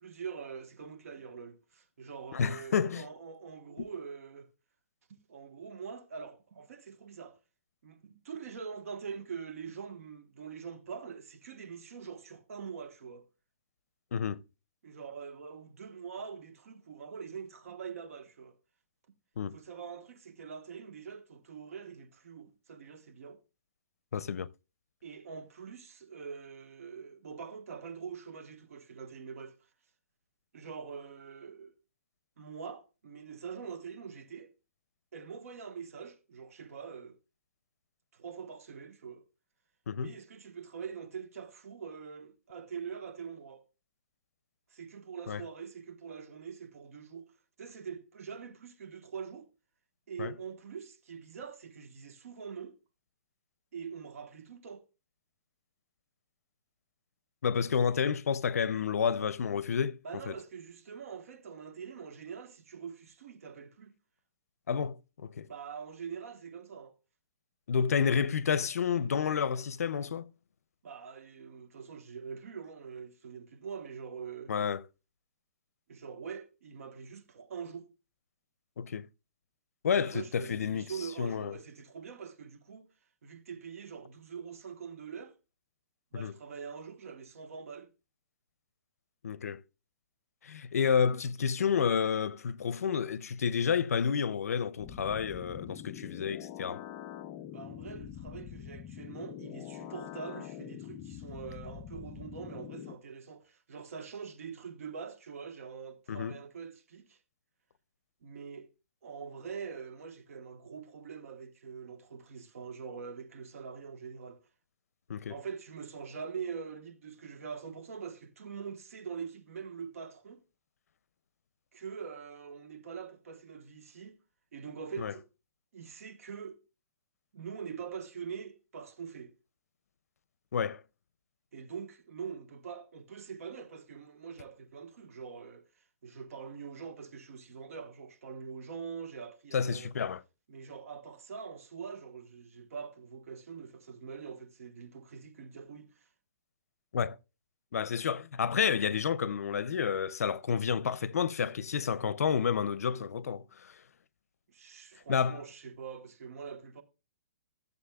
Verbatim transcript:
Plusieurs, euh, c'est comme Outlier, lol. Genre, euh, en, en, en gros, euh, en gros, moi, alors, en fait, c'est trop bizarre. Toutes les agences d'intérim que les gens, dont les gens me parlent, c'est que des missions genre sur un mois, tu vois. Mmh. Genre, euh, ou deux mois, ou des trucs où vraiment les gens ils travaillent là-bas, tu vois. Mmh. Faut savoir un truc, c'est qu'à l'intérim, déjà, ton taux horaire il est plus haut. Ça, déjà, c'est bien. Ça, c'est bien. Et en plus, euh... bon, par contre, t'as pas le droit au chômage et tout quand tu fais de l'intérim, mais bref. Genre, euh... moi, mes agents d'intérim où j'étais, elles m'envoyaient un message, genre, je sais pas. Euh... trois fois par semaine, tu vois. Mmh. Oui, est-ce que tu peux travailler dans tel carrefour euh, à telle heure, à tel endroit? C'est que pour la ouais. soirée, c'est que pour la journée, c'est pour deux jours. Tu sais, c'était jamais plus que deux trois jours. Et ouais. en plus, ce qui est bizarre, c'est que je disais souvent non, et on me rappelait tout le temps. Bah parce qu'en intérim, je pense que t'as quand même le droit de vachement refuser. Bah en non, fait. Parce que justement, en fait, en intérim, en général, si tu refuses tout, ils t'appellent plus. Ah bon? Ok. Bah en général, c'est comme ça. Hein. Donc t'as une réputation dans leur système en soi? Bah, de toute façon, je dirais plus, hein, ils se souviennent plus de moi, mais genre... Euh, ouais. Genre, ouais, ils m'appelaient juste pour un jour. Ok. Ouais, t'as fait des missions... Euh... C'était trop bien parce que du coup, vu que t'es payé genre douze euros cinquante de l'heure, bah, mmh. je travaillais un jour, j'avais cent vingt balles. Ok. Et euh, petite question euh, plus profonde, tu t'es déjà épanoui en vrai dans ton travail, euh, dans ce que tu faisais, et cetera? Bah en vrai, le travail que j'ai actuellement, il est supportable. Je fais des trucs qui sont euh, un peu redondants, mais en vrai, c'est intéressant. Genre, ça change des trucs de base, tu vois. J'ai un travail mmh. un peu atypique. Mais en vrai, euh, moi, j'ai quand même un gros problème avec euh, l'entreprise. Enfin, genre, euh, avec le salarié en général. Okay. En fait, je me sens jamais euh, libre de ce que je fais à cent pour cent parce que tout le monde sait dans l'équipe, même le patron, que euh, on n'est pas là pour passer notre vie ici. Et donc, en fait, ouais. il sait que nous, on n'est pas passionnés par ce qu'on fait. Ouais. Et donc, non, on peut pas, on peut s'épanouir parce que moi, j'ai appris plein de trucs. Genre, euh, je parle mieux aux gens parce que je suis aussi vendeur. Genre, je parle mieux aux gens, j'ai appris... Ça, à... c'est super, ouais. Mais genre, à part ça, en soi, genre, j'ai pas pour vocation de faire ça de ma vie. En fait, c'est de l'hypocrisie que de dire oui. Ouais, bah c'est sûr. Après, il y a des gens, comme on l'a dit, euh, ça leur convient parfaitement de faire caissier cinquante ans ou même un autre job cinquante ans. Franchement, bah... je sais pas, parce que moi, la plupart...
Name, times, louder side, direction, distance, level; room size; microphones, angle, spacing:
voice 1, 0.0-4.5 5.1-7.4 7.8-13.2 14.8-18.6 19.5-23.4 25.0-29.6 30.5-31.7 32.4-34.5 35.1-37.2 38.1-39.2 40.0-43.6 44.7-47.3 47.6-49.5 50.1-52.8 53.7-54.8 60.0-63.9 65.5-66.9 70.8-74.5 75.9-77.9 79.9-82.9 83.2-85.3 86.1-87.9 97.5-107.2 108.2-108.7 109.0-114.4 115.3-120.4 121.7-124.2 124.5-125.3 125.7-126.6 127.3-129.3 131.5-135.7 136.0-139.9 140.5-146.0 154.5-156.8, right 6 dB, 70° right, 1.2 m, -44 dB
voice 2, 2.3-3.0 14.1-14.4 19.4-19.5 24.1-24.5 39.9-40.1 45.3-45.4 50.2-50.3 57.4-60.0 60.3-60.4 64.7-65.5 67.7-70.3 74.5-74.8 78.8-79.1 79.8-80.9 81.2-81.5 86.1-86.3 89.2-89.6 90.4-96.8 106.1-106.4 115.1-115.3 125.0-125.1 130.5-130.8 139.5-140.2 146.9-147.1 147.7-153.7 155.1-155.4, left 7 dB, 90° left, 0.5 m, -30 dB
sound 1, 94.8-103.0, left 10 dB, 25° left, 0.5 m, -44 dB
15.0 x 7.1 x 2.3 m
hypercardioid pair, 155°, 8 cm